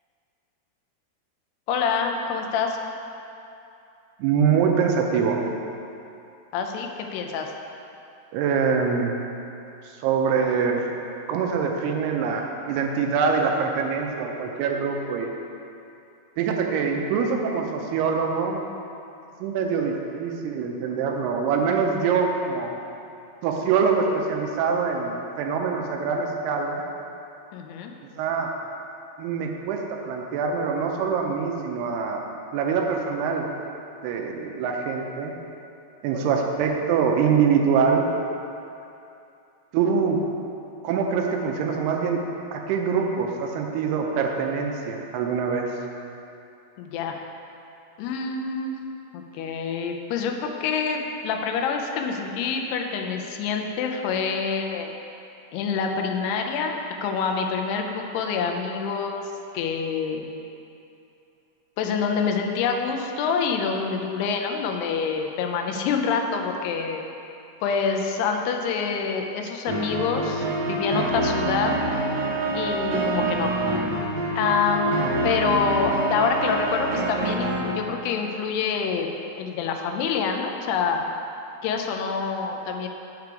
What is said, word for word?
Hola, ¿cómo estás? Muy pensativo, ¿Ah, sí? ¿Qué piensas? eh, sobre cómo se define la identidad y la pertenencia a cualquier grupo. Y fíjate que incluso como sociólogo es medio difícil entenderlo, o al menos yo como sociólogo especializado en fenómenos a gran escala, Ujú. quizá me cuesta planteármelo, no solo a mí, sino a la vida personal de la gente en su aspecto individual. ¿Tú cómo crees que funciona? O más bien, ¿a qué grupos has sentido pertenencia alguna vez? Ya. Mm, ok, pues yo creo que la primera vez que me sentí perteneciente fue en la primaria, como a mi primer grupo de amigos que, pues en donde me sentía a gusto y donde duré, ¿no? Donde permanecí un rato porque, pues antes de esos amigos vivía en otra ciudad y como que no. Am, pero ahora que lo recuerdo, pues también yo creo que influye el de la familia, ¿no? O sea, quieras o no, también.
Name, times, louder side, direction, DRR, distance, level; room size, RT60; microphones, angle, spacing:
voice 1, 1.7-2.8 6.5-7.5 16.9-17.1 27.5-27.9 46.8-47.2 48.0-48.8 49.1-54.9 55.5-59.2 59.5-60.3 61.8-67.0 67.6-71.8 72.5-73.5 74.4-79.1 79.4-81.0 81.6-82.9, left 5 dB, 85° left, 3 dB, 2.6 m, -26 dB
voice 2, 4.2-5.5 8.3-9.2 10.0-10.9 11.3-15.3 16.4-18.6 19.4-22.7 23.4-26.8 28.2-28.5 29.2-32.3 32.5-33.5 34.0-35.3 36.0-38.1 39.7-40.2 40.8-42.2 42.5-45.7 75.0-75.2, right 6 dB, 85° right, 2 dB, 2.7 m, -24 dB
sound 1, 69.7-77.7, right 2 dB, 65° right, 2.2 m, -26 dB
7.0 x 4.7 x 6.7 m, 2.7 s
omnidirectional pair, 4.6 m